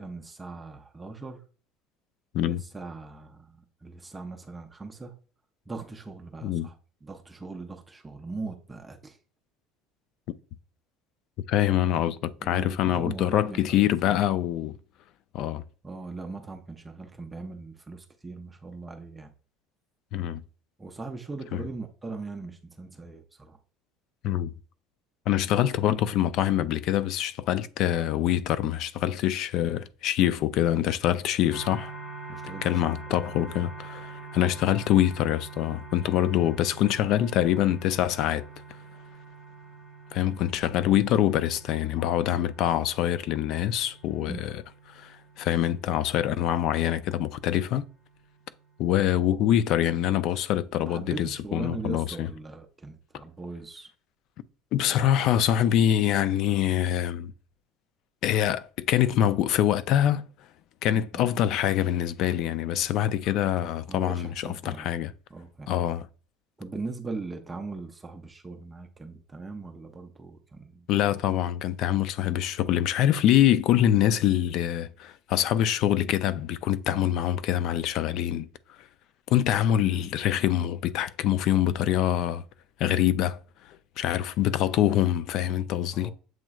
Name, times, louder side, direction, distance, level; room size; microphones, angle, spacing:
voice 1, 0.0-1.4 2.4-5.1 5.7-6.7 7.0-9.2 12.4-14.2 15.8-19.3 20.8-23.6 32.3-32.8 44.2-44.4 50.8-53.9 61.1-61.3 63.9-64.9 65.3-65.7 66.6-70.9 85.9-86.1, right 3 dB, 10° right, 0.5 m, -39 dB
voice 2, 11.5-14.7 15.3-15.6 20.1-20.4 21.5-21.6 24.2-24.5 25.3-31.9 32.6-38.4 40.1-44.6 44.9-47.8 48.8-52.3 54.7-57.3 58.2-60.3 60.8-65.1 65.7-66.1 70.9-78.5 79.3-82.4 82.8-83.4 84.0-86.1, left 11 dB, 50° left, 0.3 m, -25 dB
sound 1, 31.5-49.2, right 3 dB, 35° left, 1.2 m, -45 dB
7.5 x 3.0 x 2.3 m
cardioid pair, 145°, 0 cm